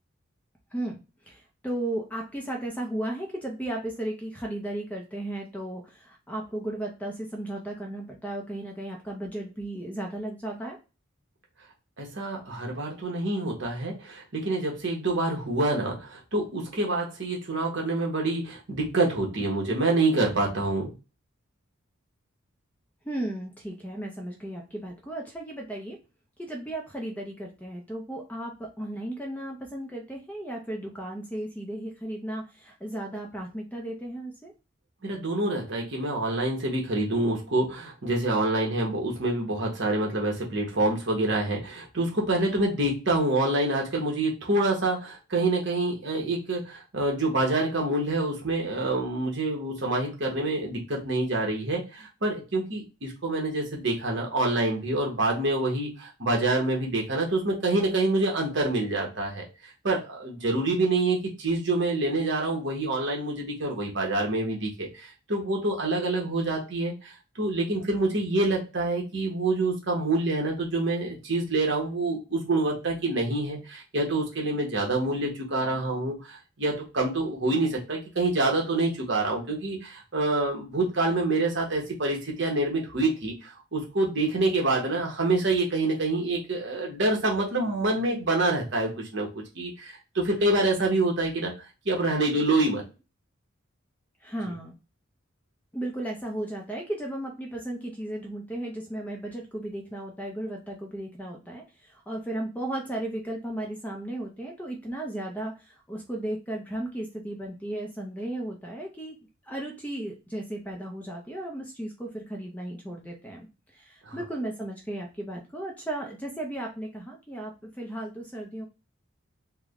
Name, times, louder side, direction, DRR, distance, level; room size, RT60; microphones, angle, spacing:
voice 1, 1.3-10.8 23.0-26.0 26.4-34.5 94.2-94.7 95.7-109.1 109.4-113.5 113.7-118.7, right 1 dB, 5° left, 0 dB, 0.6 m, -35 dB
voice 2, 12.0-20.9 35.0-91.5 91.8-92.8 114.1-114.2, right 2 dB, 55° right, 0 dB, 1.2 m, -27 dB
3.5 x 2.2 x 3.6 m, 0.30 s
head